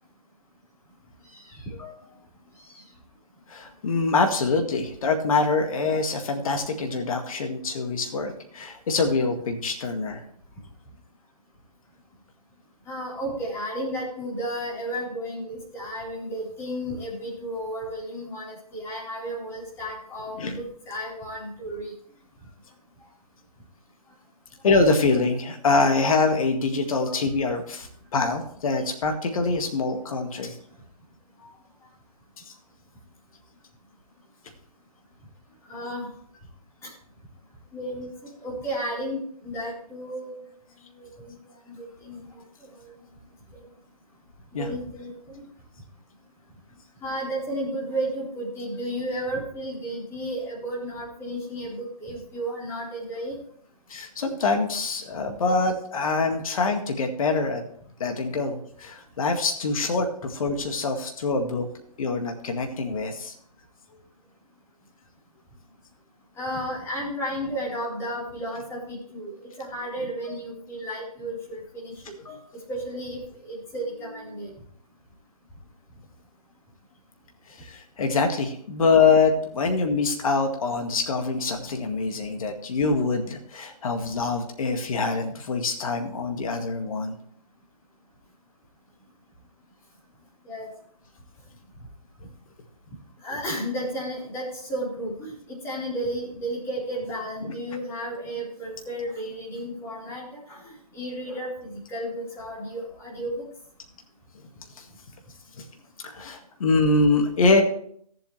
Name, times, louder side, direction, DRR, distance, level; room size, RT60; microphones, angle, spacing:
voice 1, 1.3-1.6 2.7-2.8 12.9-21.9 35.7-36.1 36.8-36.9 37.7-38.1 38.4-40.4 41.0-41.4 41.7-41.8 42.0-42.3 42.8-42.9 43.5-43.6 44.5-45.5 47.0-53.4 66.4-71.9 72.7-74.5 90.4-90.7 93.2-103.5, right 1 dB, 10° left, -5 dB, 4.0 m, -33 dB
voice 2, 3.5-10.2 20.4-20.5 24.6-30.6 32.5-32.6 44.5-44.7 53.9-57.6 58.0-61.7 62.0-63.3 70.3-70.4 72.3-72.5 77.5-87.2 97.4-97.5 104.8-104.9 105.6-105.7 106.0-107.6, left 3 dB, 55° left, 4 dB, 1.9 m, -24 dB
17.0 x 7.7 x 3.2 m, 0.63 s
hypercardioid pair, 150°, 21 cm